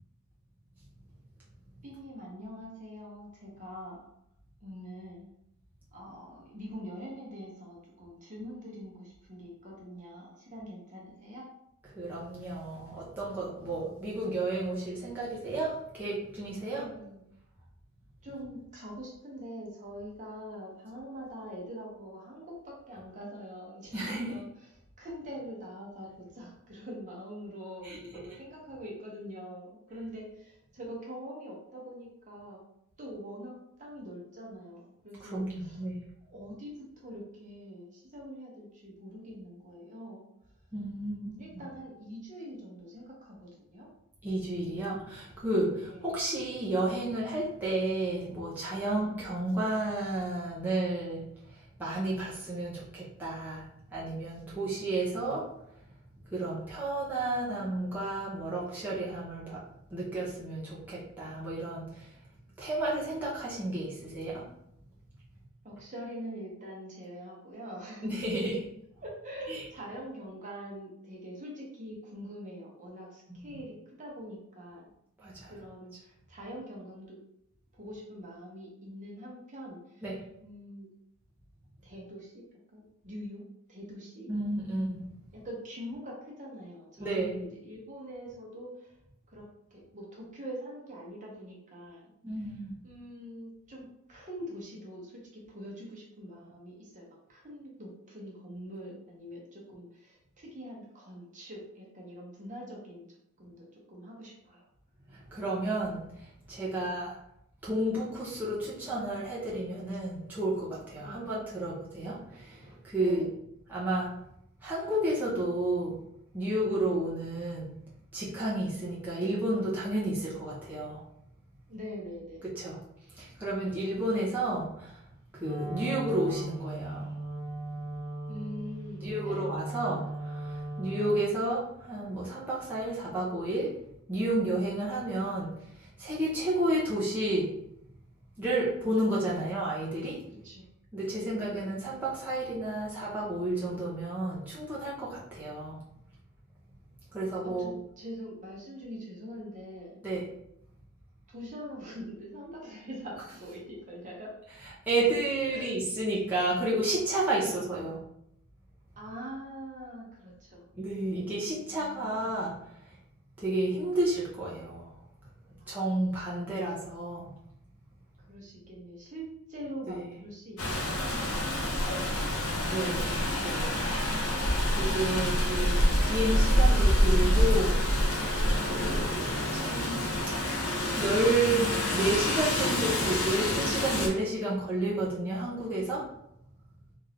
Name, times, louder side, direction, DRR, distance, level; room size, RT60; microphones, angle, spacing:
voice 1, 1.8-4.1 4.6-5.3 5.9-11.5 16.7-17.3 18.2-32.6 33.0-35.8 36.2-40.2 40.9-43.9 45.8-46.1 48.8-49.2 65.6-68.5 69.0-74.9 75.4-77.2 77.7-80.9 81.8-82.4 82.7-84.3 85.3-89.0 89.3-89.4 89.7-104.6 106.6-107.1 111.0-111.3 112.9-113.3 121.7-122.5 123.6-123.7 128.3-129.5 139.3-139.5 140.4-140.7 141.0-141.7 147.4-150.0 151.3-154.3 155.5-155.7 157.4-157.8 159.0-160.7 161.1-162.2 165.6-166.1 168.3-173.0, equal, 35° right, -3 dB, 0.9 m, -44 dB
voice 2, 11.9-16.9 18.3-18.4 23.9-24.4 27.8-28.2 35.2-36.0 40.7-41.1 44.2-55.4 56.3-59.6 59.9-62.1 62.6-64.4 68.0-68.5 69.5-69.6 73.4-73.6 75.2-75.5 80.0-80.2 84.3-85.0 87.0-87.4 92.2-92.7 105.1-107.2 107.6-113.3 113.7-114.1 114.6-116.0 116.3-117.7 118.1-121.0 122.4-122.8 123.1-125.0 125.3-127.1 129.0-133.7 134.1-137.5 138.4-140.2 140.9-145.8 147.1-147.7 150.0-150.2 154.9-158.0 160.8-162.6 163.4-164.9 165.7-167.3 169.9-170.0 172.7-173.8 174.7-178.1 178.6-180.4 180.8-186.1, right 1 dB, 10° right, -8 dB, 0.8 m, -31 dB
Wind instrument woodwind instrument, 125.4-131.4, right 2 dB, 10° left, 1.1 m, -38 dB
Rain, 170.6-184.1, equal, 70° left, 0.8 m, -27 dB
3.5 x 2.6 x 3.4 m, 0.76 s
head